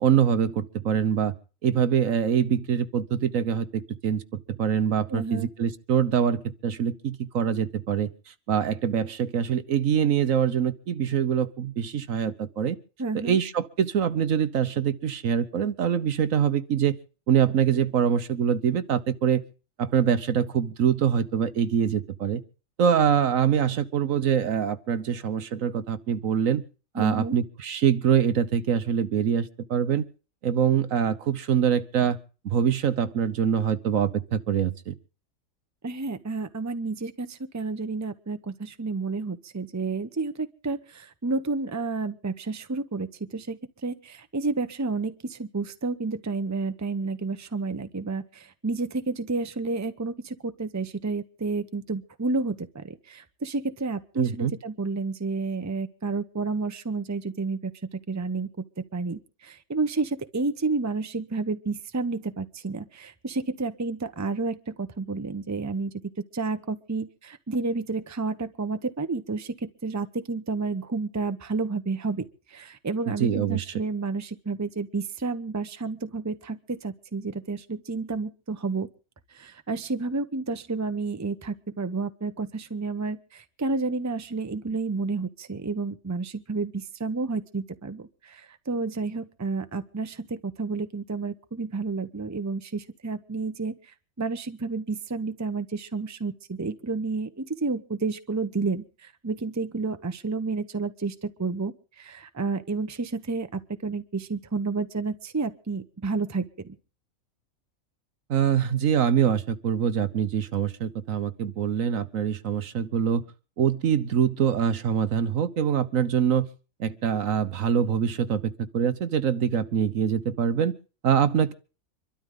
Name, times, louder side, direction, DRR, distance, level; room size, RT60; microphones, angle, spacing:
voice 1, 0.0-1.3 1.6-4.2 4.6-8.1 8.5-12.8 13.2-17.0 17.3-19.4 19.8-22.4 22.8-26.6 26.9-30.1 30.4-32.2 32.4-34.9 54.2-54.6 73.1-73.6 108.3-113.2 113.6-116.5 116.8-120.7 121.0-121.5, right 8 dB, 70° right, 13 dB, 1.3 m, -24 dB
voice 2, 5.1-5.5 13.0-13.4 26.9-27.4 35.8-58.5 58.9-78.9 79.3-93.8 94.2-106.8, right 3 dB, 15° right, 10 dB, 0.8 m, -30 dB
25.0 x 13.0 x 3.8 m, 0.36 s
omnidirectional pair, 1.5 m